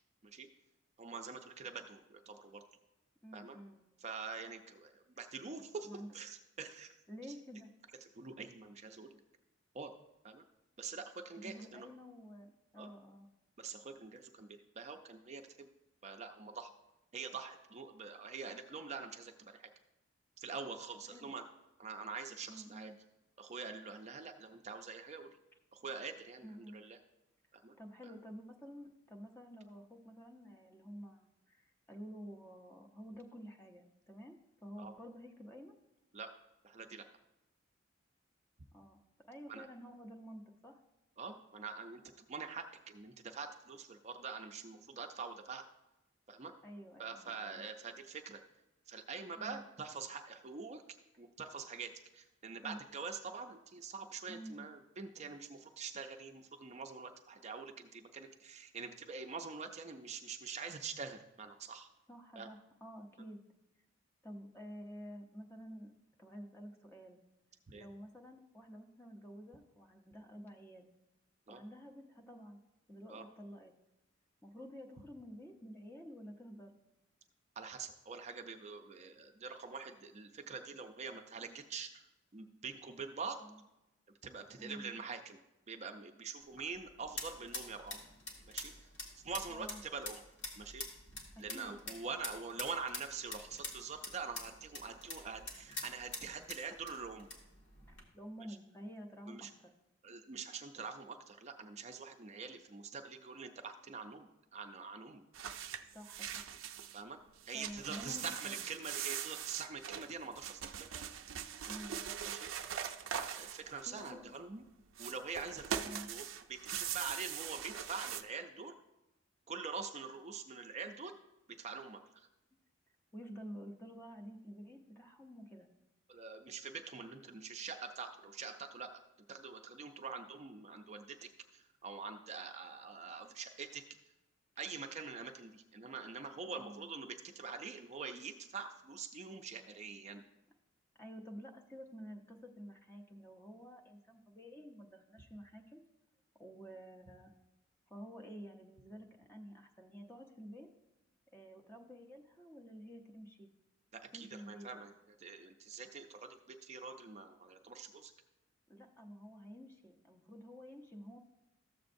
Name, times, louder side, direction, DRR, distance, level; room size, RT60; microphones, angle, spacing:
voice 1, 1.0-2.6 3.3-3.6 4.0-6.9 8.2-9.2 9.7-9.9 10.2-10.4 10.8-11.9 12.8-12.9 13.6-15.7 16.0-16.7 17.1-19.7 20.4-21.4 21.8-22.9 23.4-25.4 25.7-26.5 26.7-27.0 27.5-27.7 34.8-34.9 36.1-36.3 36.6-37.0 39.5-39.7 41.2-45.6 46.3-46.5 47.0-48.4 48.9-50.8 51.2-61.9 62.4-62.5 67.7-67.9 71.5-71.6 73.1-73.2 77.6-82.1 82.3-83.4 84.2-85.4 85.7-88.0 88.5-88.9 89.2-90.2 90.6-90.8 91.4-97.3 99.3-99.5 100.0-105.2 106.9-107.2 107.5-110.9 112.3-112.5 113.1-114.6 115.0-118.7 119.5-121.1 121.5-122.3 126.1-128.9 129.3-133.8 134.6-140.2 153.9-154.9 155.2-158.1, right 5 dB, 35° right, 5 dB, 0.5 m, -45 dB
voice 2, 3.2-3.8 5.9-6.1 7.1-7.7 11.3-13.3 21.1-21.3 22.5-22.9 26.4-26.8 27.8-35.7 38.7-39.0 39.3-40.8 46.6-47.6 49.3-49.6 51.1-51.2 52.6-52.8 54.3-54.6 62.1-63.4 64.2-65.9 66.2-67.2 67.7-70.9 71.5-72.6 72.9-73.7 74.4-76.8 83.4-83.6 84.6-84.9 89.5-89.8 91.4-92.1 97.9-99.7 105.9-106.6 107.5-108.6 111.7-112.5 113.9-114.3 115.8-116.1 116.7-116.8 123.1-125.7 136.4-136.9 141.0-145.8 146.4-147.3 147.9-150.7 151.3-153.5 154.1-154.8 158.7-161.2, equal, 10° left, 3 dB, 0.8 m, -51 dB
sound 1, 86.4-98.0, left 2 dB, 65° left, 1.7 m, -47 dB
sound 2, 105.3-107.0 107.4-114.4 114.9-118.2, right 9 dB, 90° right, 0.5 m, -42 dB
13.5 x 7.2 x 2.6 m, 0.94 s
head